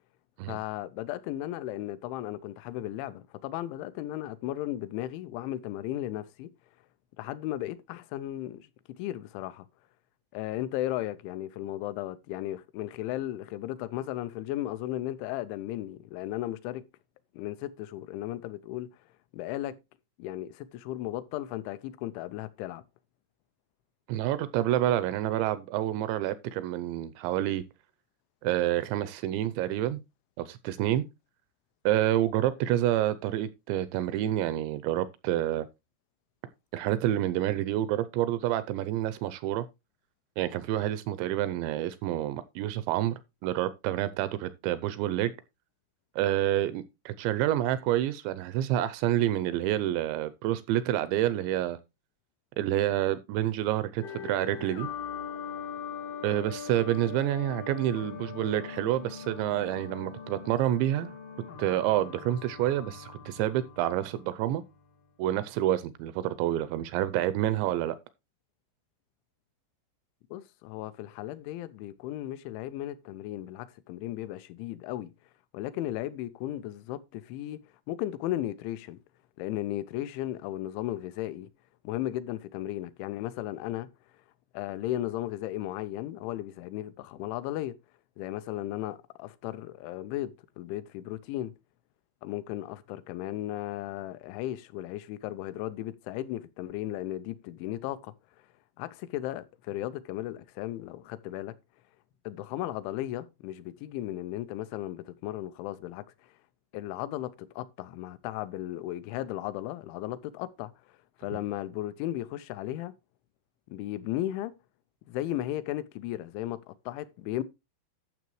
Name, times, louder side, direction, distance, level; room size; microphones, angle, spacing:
voice 1, 0.5-6.5 7.2-8.7 9.0-9.7 10.3-16.8 17.3-18.9 19.3-19.8 20.2-22.8 70.3-75.1 75.5-77.6 77.9-79.0 79.4-81.5 81.8-83.9 84.5-87.8 88.2-91.5 92.2-98.1 98.8-101.5 102.3-106.1 106.7-110.7 111.2-112.9 113.7-114.5 115.1-117.4, left 14 dB, 80° left, 2.9 m, -35 dB
voice 2, 24.1-27.6 28.4-30.0 30.4-31.1 31.9-35.7 36.7-39.7 40.4-45.3 46.2-51.8 52.6-54.9 56.2-61.1 61.6-64.6 65.2-68.0, right 13 dB, 80° right, 2.7 m, -28 dB
sound 1, 54.0-65.0, left 7 dB, 65° left, 1.5 m, -41 dB
12.0 x 7.2 x 3.1 m
omnidirectional pair, 5.5 m